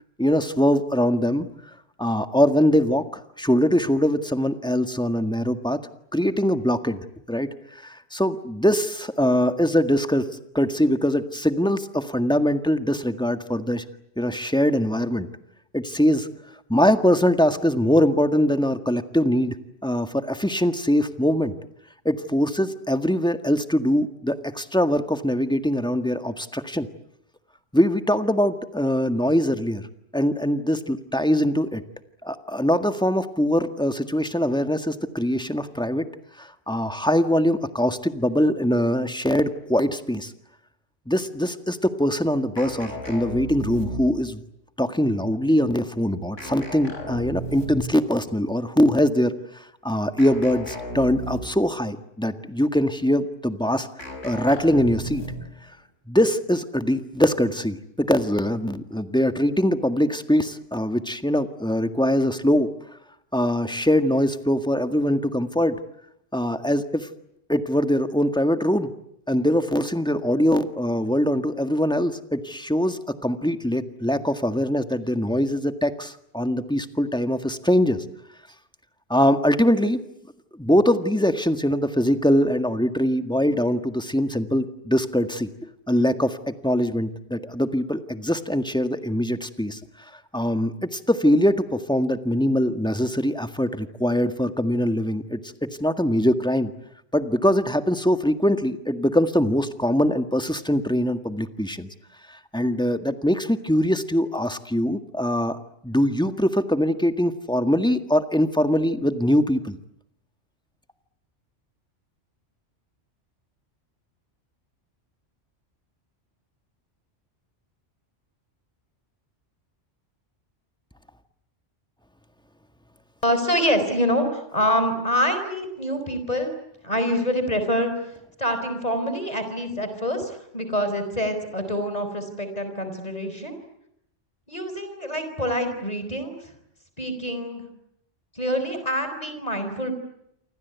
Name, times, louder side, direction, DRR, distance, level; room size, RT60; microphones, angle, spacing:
voice 1, 0.2-1.5 2.0-5.8 6.1-10.3 10.5-13.8 14.2-15.3 15.7-16.3 16.7-19.6 19.8-21.5 22.0-26.9 27.7-29.9 30.1-31.8 32.2-36.1 36.4-40.3 41.1-44.4 44.8-53.9 54.2-55.2 56.1-62.7 63.3-65.8 66.3-67.1 67.5-68.9 69.3-78.0 79.1-80.0 80.6-85.5 85.9-89.8 90.3-95.4 95.8-96.7 97.1-101.9 102.5-105.6 105.8-109.8, equal, 5° left, 8 dB, 1.7 m, -22 dB
sound 1, 42.6-44.3 46.4-48.0 50.2-51.7 54.0-55.6, equal, 90° left, 6.1 m, -34 dB
voice 2, 123.2-126.5 126.8-127.9 128.4-133.5 134.5-136.5 137.0-137.6 138.3-139.9, equal, 30° left, 8 dB, 4.9 m, -26 dB
29.0 x 25.0 x 8.2 m, 0.76 s
omnidirectional pair, 1.2 m